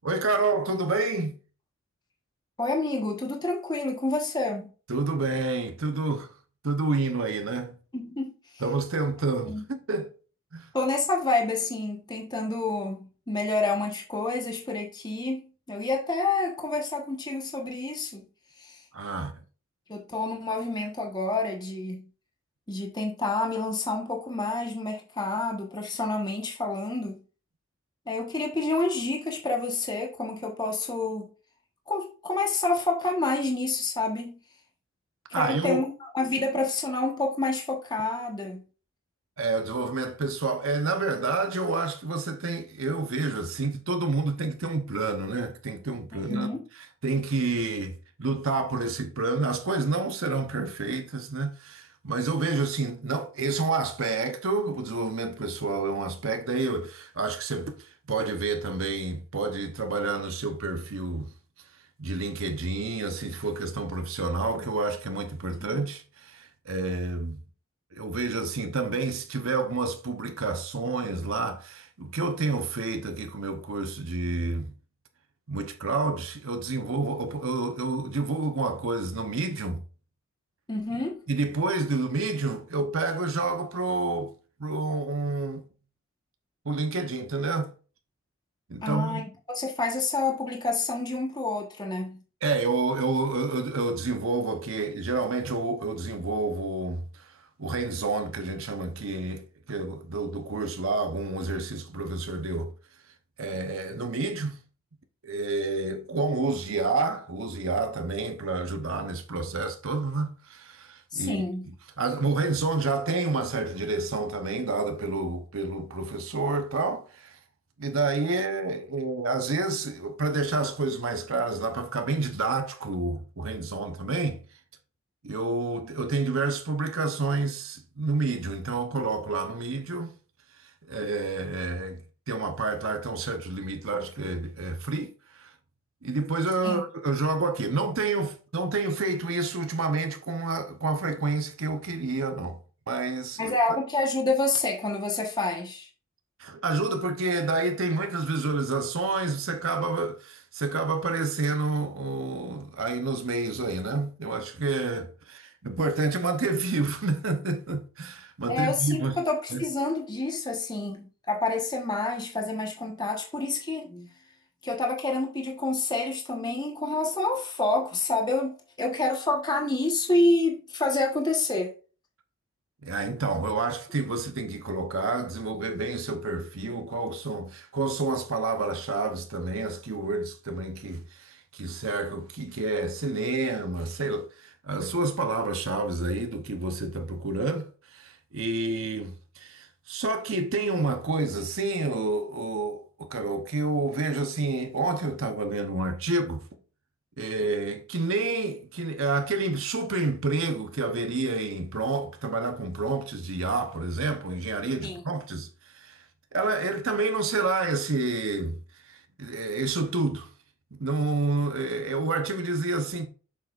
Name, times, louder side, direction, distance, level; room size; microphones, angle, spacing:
voice 1, 0.0-1.4 4.9-6.3 6.6-7.7 8.6-10.1 10.5-10.7 18.9-19.3 35.3-35.8 39.4-46.5 47.0-61.3 62.0-67.4 67.9-74.7 75.5-79.8 81.3-84.3 84.6-85.6 86.7-87.7 88.7-89.2 92.4-97.0 97.6-102.7 103.4-104.6 105.2-111.5 112.0-117.3 117.8-124.4 125.2-130.1 130.9-135.1 135.4-135.5 136.0-142.6 142.9-143.6 146.4-159.2 159.5-159.6 172.8-196.4 197.2-205.5 205.8-206.0 206.3-208.6 209.2-210.3 210.7-213.1, right 3 dB, 75° right, 0.9 m, -29 dB
voice 2, 2.6-4.7 7.9-8.6 9.5-9.6 10.7-18.2 18.6-18.8 19.9-22.0 22.7-27.2 28.1-31.3 31.9-34.4 35.3-38.6 46.1-46.6 65.7-65.9 80.7-81.2 88.8-89.2 89.5-92.2 111.1-111.7 136.6-136.8 143.4-145.9 158.5-164.1 164.6-171.7 204.8-205.0, left 2 dB, 20° left, 1.2 m, -28 dB
7.4 x 6.5 x 2.5 m
head